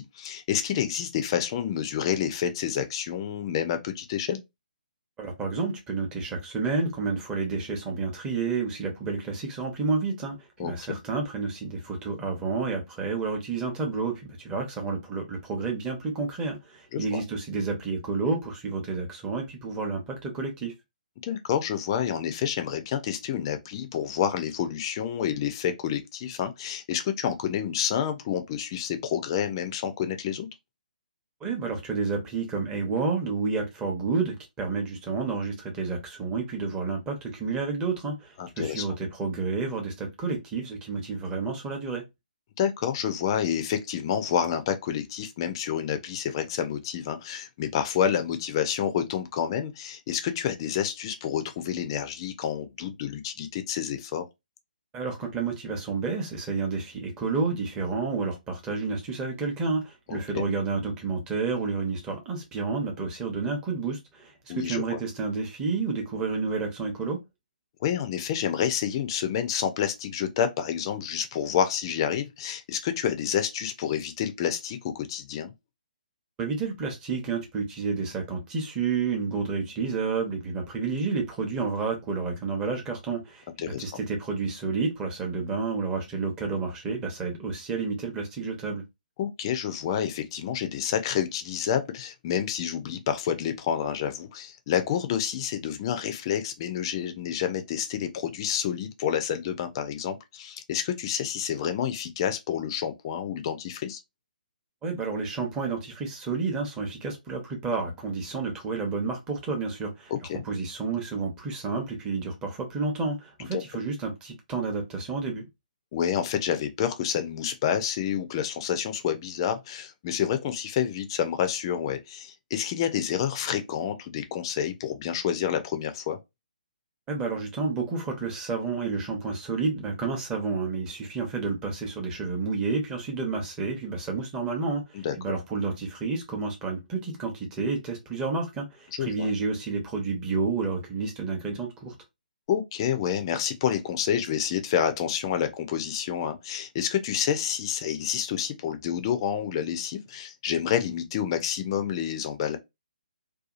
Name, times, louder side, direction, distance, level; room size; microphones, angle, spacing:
voice 1, 0.0-4.4 10.6-11.0 16.9-17.2 21.2-30.5 38.4-38.8 42.6-54.2 60.1-60.4 64.5-65.0 67.8-75.5 83.6-83.9 89.2-104.0 110.1-110.4 113.5-113.6 115.9-126.2 134.9-135.2 139.0-139.3 142.5-152.6, left 9 dB, 35° left, 0.4 m, -29 dB
voice 2, 5.2-20.7 31.4-42.0 54.9-67.2 76.4-88.8 104.8-110.1 110.4-115.5 127.1-141.9, right 4 dB, 15° right, 0.8 m, -30 dB
2.7 x 2.3 x 2.4 m
figure-of-eight pair, 140°, 5 cm